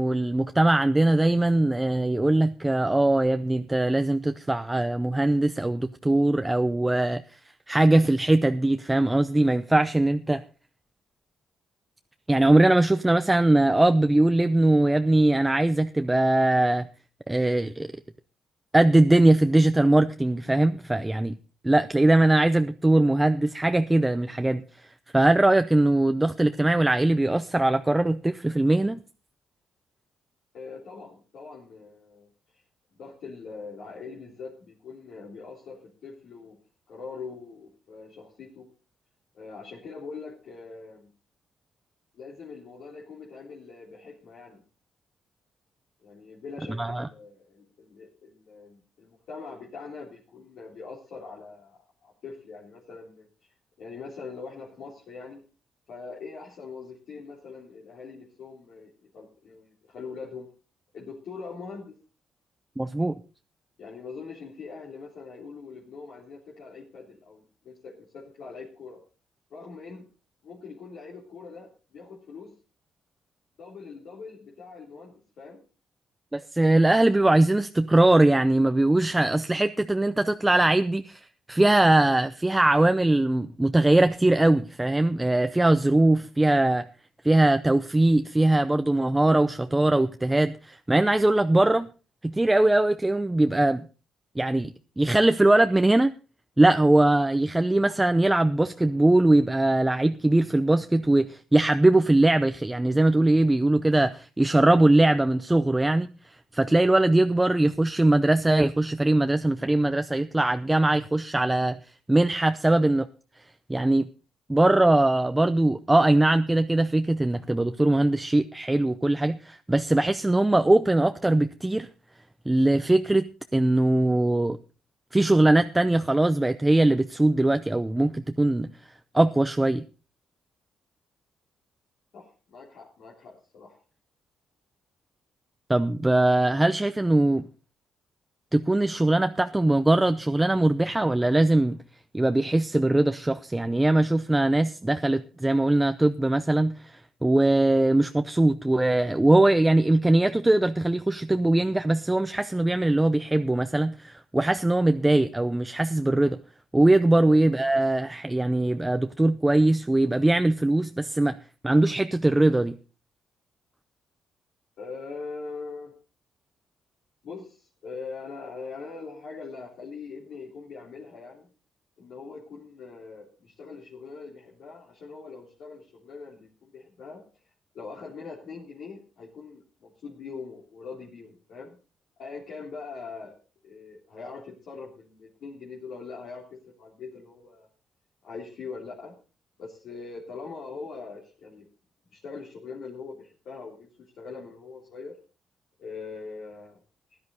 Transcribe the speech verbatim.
والمجتمع عندنا دايما آه، يقول لك اه آه، يا ابني انت لازم تطلع آه، مهندس او دكتور او آه، حاجة في الحتت دي، فاهم قصدي؟ ما ينفعش ان انت يعني عمرنا ما شفنا مثلا اب بيقول لابنه يا ابني انا عايزك تبقى آه، قد الدنيا في الديجيتال ماركتينج، فاهم؟ فيعني لا، تلاقيه دايما انا عايزك دكتور مهندس حاجة كده من الحاجات دي. فهل رأيك انه الضغط الاجتماعي والعائلي بيأثر على قرار الطفل في المهنة؟ آه، طبعا طبعا آه، الضغط ال- العائلي بالذات بيكون بيأثر في الطفل وفي قراره وفي شخصيته. آه، عشان كده بقول لك آه، لازم الموضوع ده يكون متعامل بحكمة يعني. يعني بلا شك ال- ال- ال- المجتمع بتاعنا بيكون بيأثر على على الطفل. يعني مثلا يعني مثلا لو احنا في مصر يعني، فايه احسن وظيفتين مثلا الاهالي نفسهم يطل- يخلوا ولادهم؟ الدكتور او مهندس. مظبوط. يعني ما اظنش ان في اهل مثلا هيقولوا لابنهم عايزينك تطلع لعيب بادل او نفسك نفسك تطلع لعيب كوره، رغم ان ممكن يكون لعيب الكوره ده بياخد فلوس دبل الدبل بتاع المهندس، فاهم؟ بس الاهل بيبقوا عايزين استقرار، يعني ما بيبقوش اصل حتة ان انت تطلع لعيب دي فيها فيها عوامل متغيرة كتير قوي، فاهم؟ آه، فيها ظروف، فيها فيها توفيق، فيها برضو مهارة وشطارة واجتهاد. مع ان عايز اقول لك بره كتير قوي قوي تلاقيهم بيبقى يعني يخلف الولد من هنا، لا هو يخليه مثلا يلعب باسكت بول ويبقى لعيب كبير في الباسكت ويحببه في اللعبة، يخ- يعني زي ما تقول ايه بيقولوا كده يشربوا اللعبة من صغره يعني. فتلاقي الولد يكبر يخش مدرسة، يخش فريق مدرسة، من فريق مدرسة يطلع على الجامعة يخش على منحة، بسبب انه يعني بره برضو اه اي نعم كده كده فكرة انك تبقى دكتور مهندس شيء حلو وكل حاجة، بس بحس ان هم اوبن اكتر بكتير لفكرة انه في شغلانات تانية خلاص بقت هي اللي بتسود دلوقتي او ممكن تكون اقوى شوية. صح، معاك حق معاك حق الصراحه. طب آه، هل شايف انه تكون الشغلانة بتاعته مجرد شغلانة مربحة، ولا لازم يبقى بيحس بالرضا الشخصي؟ يعني ياما شفنا ناس دخلت زي ما قلنا طب مثلا ومش مبسوط و- وهو يعني إمكانياته تقدر تخليه يخش طب وينجح، بس هو مش حاسس إنه بيعمل اللي هو بيحبه مثلا، وحاسس إن هو متضايق أو مش حاسس بالرضا، ويكبر ويبقى ح- يعني يبقى دكتور كويس ويبقى بيعمل فلوس، بس ما ما عندوش حتة الرضا دي. أه بص، أه انا يعني انا الحاجه اللي هخلي ابني يكون بيعملها يعني ان هو يكون آه، بيشتغل الشغلانه اللي بيحبها. عشان هو لو اشتغل الشغلانه اللي يكون بيحبها، لو اخد منها اتنين جنيه هيكون مبسوط بيهم وراضي بيهم، فاهم؟ ايا كان بقى آه، هيعرف يتصرف بال اتنين جنيه دول ولا لا، هيعرف يصرف على البيت اللي هو عايش فيه ولا لا. بس آه، طالما هو يعني بيشتغل الشغلانه اللي هو بيحبها ونفسه يشتغلها من هو صغير، آه،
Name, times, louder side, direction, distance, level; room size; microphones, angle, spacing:
voice 1, 0.0-7.2 7.7-10.4 12.3-16.9 17.3-17.9 18.7-21.4 21.6-24.9 25.1-29.0 46.8-47.1 62.8-63.2 76.3-86.9 87.2-91.9 92.2-93.9 94.4-96.1 96.6-111.8 112.1-113.1 113.7-114.1 114.5-121.9 122.5-124.6 125.1-128.7 129.1-129.8 135.7-137.5 138.5-141.8 142.1-156.4 156.7-161.4 161.6-162.8, right 2 dB, 10° right, 0.6 m, -21 dB
voice 2, 30.5-32.3 32.9-36.6 36.9-38.7 39.3-41.1 42.1-44.6 46.0-53.3 53.8-55.4 55.9-60.5 60.9-61.9 63.8-69.0 69.5-70.0 70.4-72.5 73.6-75.6 132.1-133.8 164.8-165.9 167.2-171.5 172.0-177.2 177.7-181.8 182.2-183.4 183.6-187.7 188.2-189.2 189.6-191.7 192.1-193.9 194.2-195.1 195.8-196.8, left 4 dB, 70° left, 3.5 m, -42 dB
15.0 x 10.5 x 4.0 m
cardioid pair, 90°, 0 cm